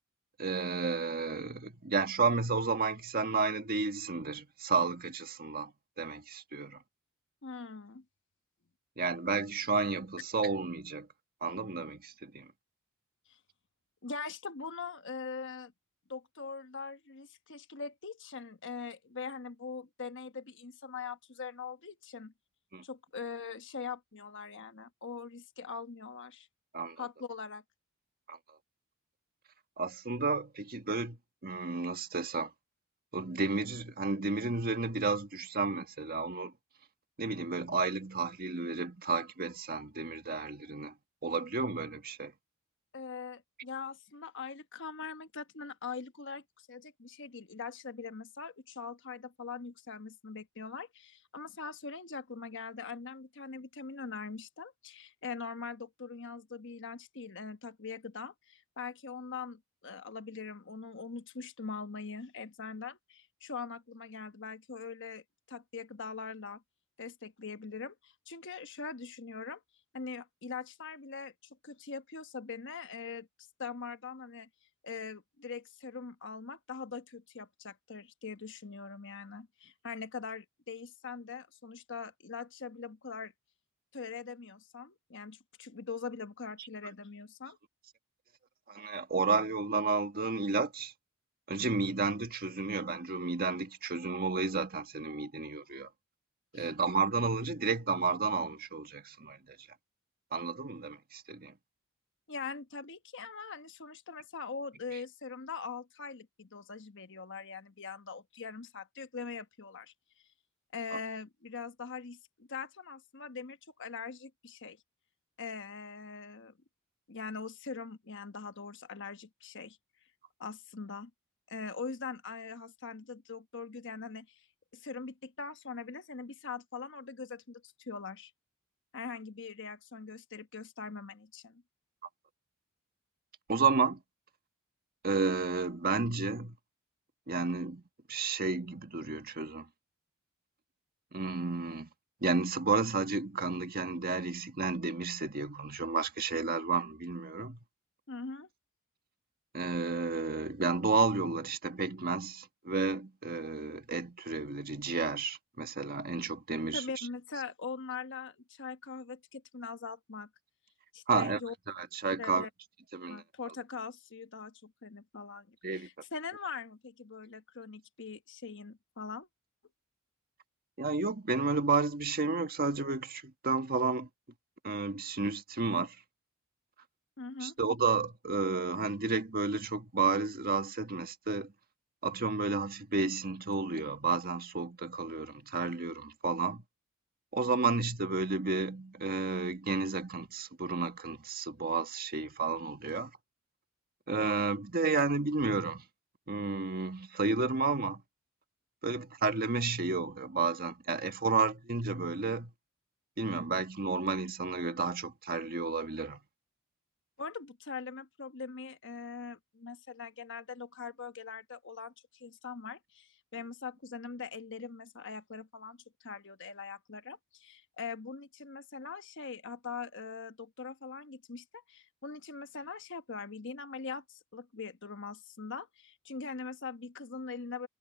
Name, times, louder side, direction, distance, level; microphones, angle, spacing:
voice 1, 0.4-5.7 6.0-6.8 9.0-11.1 11.4-12.5 22.7-22.8 26.7-27.0 28.3-28.4 29.8-32.5 33.1-36.5 37.2-40.9 41.2-42.3 86.8-86.9 88.7-90.9 91.5-95.9 96.5-99.7 100.3-101.5 110.9-111.0 133.5-134.0 135.0-136.6 137.3-137.8 138.1-139.6 141.1-141.9 142.2-147.6 149.5-156.8 161.1-161.4 161.7-162.5 162.9-163.2 165.6-165.9 170.8-174.1 174.6-176.0 177.4-181.5 182.0-186.6 187.3-193.1 194.1-195.8 196.3-198.0 198.8-202.5 203.2-206.2, right 4 dB, 45° right, 1.6 m, -31 dB
voice 2, 7.4-8.0 14.0-15.7 16.1-22.3 22.8-26.5 27.0-27.6 42.9-65.2 65.5-66.6 67.0-69.6 69.9-71.3 71.6-73.3 73.6-74.5 74.8-83.3 83.9-87.6 96.5-96.7 102.3-109.9 110.7-114.8 115.4-116.5 117.1-119.8 120.4-121.1 121.5-124.4 124.7-128.3 128.9-131.6 148.1-148.5 156.7-160.3 160.9-161.5 162.2-162.5 163.1-169.3 177.2-177.6 207.2-215.8 216.0-227.7, left 5 dB, 60° left, 1.1 m, -42 dB
head